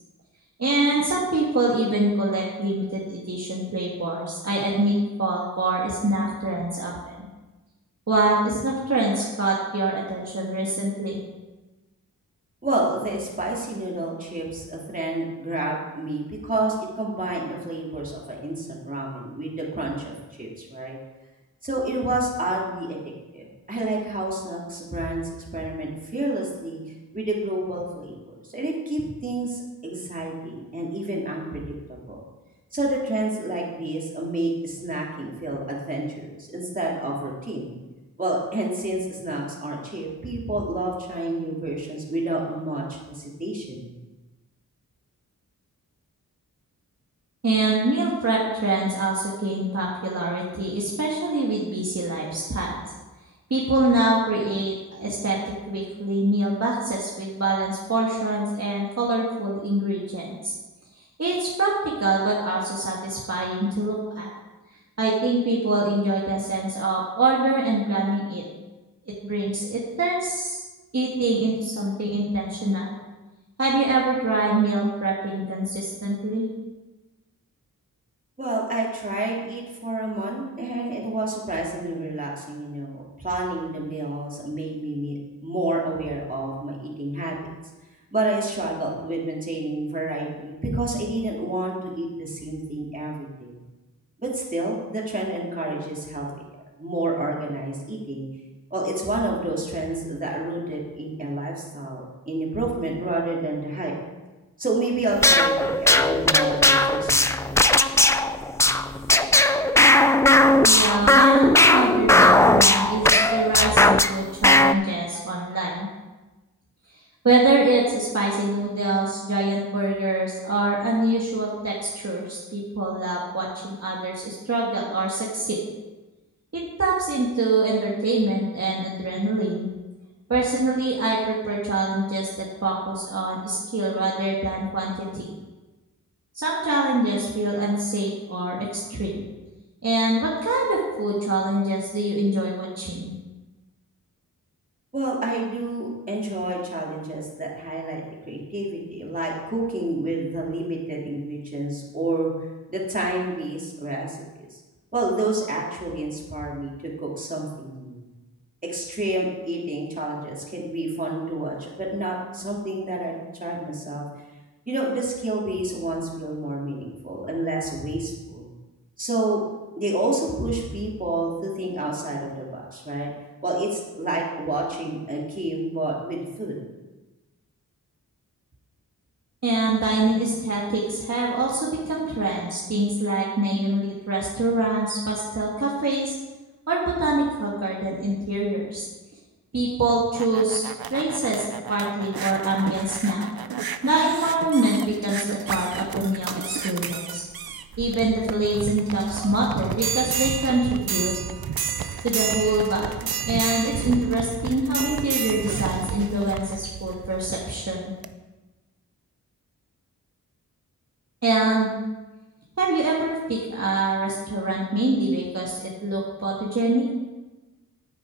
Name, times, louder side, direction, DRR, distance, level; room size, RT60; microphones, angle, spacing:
voice 1, 0.6-7.1 8.1-11.2 47.4-52.8 53.5-60.5 61.2-64.3 65.0-68.4 69.2-70.6 70.9-73.0 73.6-76.5 110.6-115.9 117.2-121.8 122.0-125.6 126.5-129.7 130.3-135.3 136.3-139.2 139.8-143.1 179.4-186.1 186.7-188.9 189.5-193.3 193.8-197.2 197.8-201.1 202.0-202.9 203.3-207.9 211.2-211.7 212.6-216.9, right 2 dB, 45° right, -4 dB, 1.7 m, -24 dB
voice 2, 12.6-20.1 20.4-21.0 21.6-23.4 23.7-26.8 27.1-31.6 31.9-32.2 32.7-37.8 38.2-43.9 78.4-87.3 88.1-93.6 94.2-96.3 96.8-98.3 98.7-103.9 104.6-107.1 144.9-152.3 152.7-154.2 154.5-154.6 154.9-156.7 157.0-158.0 158.6-163.1 163.4-164.1 164.7-168.5 169.0-169.4 169.8-173.1 173.4-176.6, right 2 dB, 25° right, -3 dB, 2.6 m, -29 dB
sound 1, 105.1-114.2 114.4-114.7, left 2 dB, 10° left, 0.3 m, -17 dB
sound 2, 189.8-207.5 208.0-208.1, right 8 dB, 85° right, 0.6 m, -31 dB
9.3 x 9.1 x 4.8 m, 1.1 s
wide cardioid pair, 85°, 35 cm